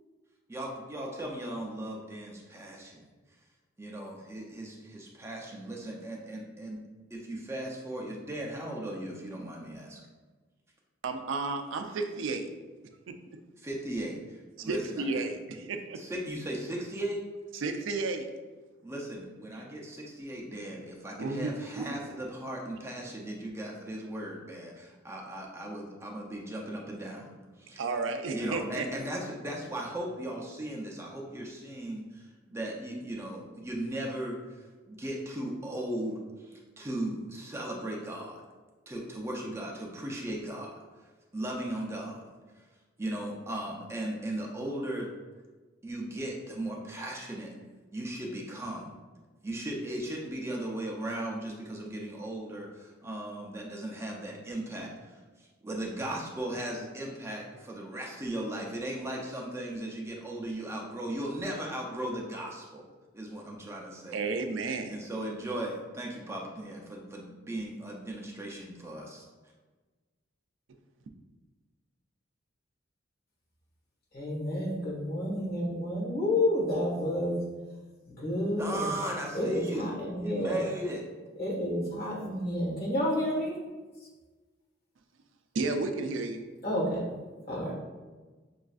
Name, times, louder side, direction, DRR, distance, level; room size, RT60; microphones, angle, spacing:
voice 1, 0.5-3.0 3.8-6.8 7.1-10.0 13.6-15.2 15.9-17.2 18.8-27.3 27.6-27.8 28.3-38.4 38.9-40.8 41.3-42.3 42.6-42.7 43.0-45.1 45.8-47.6 47.9-48.9 49.4-64.2 64.9-69.3 78.6-79.9 80.2-81.1, right 1 dB, 15° right, -2 dB, 0.4 m, -37 dB
voice 2, 11.0-12.5 13.1-13.2 14.6-16.0 17.5-18.3 21.2-21.9 27.8-28.9 64.1-65.0 85.6-86.4, right 3 dB, 75° right, 6 dB, 0.4 m, -32 dB
voice 3, 74.1-77.4 78.1-78.9 79.3-80.7 81.4-83.5 86.6-87.0 87.5-87.7, left 1 dB, 55° left, -4 dB, 1.3 m, -30 dB
6.1 x 2.4 x 2.4 m, 1.3 s
head